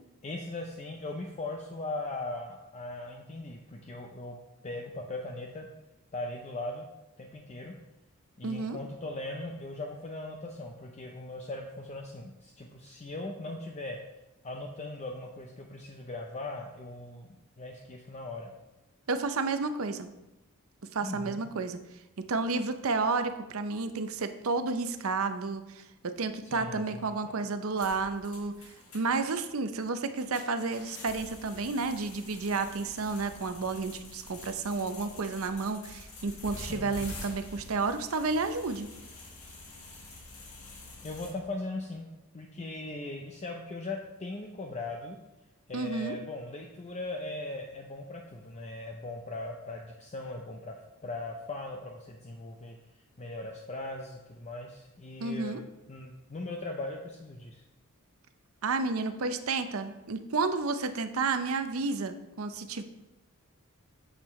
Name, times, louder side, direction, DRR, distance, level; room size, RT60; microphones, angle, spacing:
voice 1, 0.2-4.4 4.6-5.7 6.1-6.9 7.2-7.7 8.4-14.0 14.4-17.3 17.6-18.5 21.0-21.4 26.5-27.4 36.6-36.9 41.0-42.1 42.3-45.2 45.7-50.8 51.0-52.8 53.2-55.6 55.9-57.6, left 2 dB, 30° left, 2 dB, 0.6 m, -39 dB
voice 2, 8.4-8.8 19.1-20.1 20.9-21.8 22.3-28.6 28.9-38.9 45.7-46.2 55.2-55.6 58.6-62.8, right 4 dB, 70° right, 9 dB, 0.6 m, -31 dB
sound 1, 27.8-41.3, left 2 dB, 85° left, 1.7 m, -47 dB
8.9 x 6.6 x 3.1 m, 0.98 s
head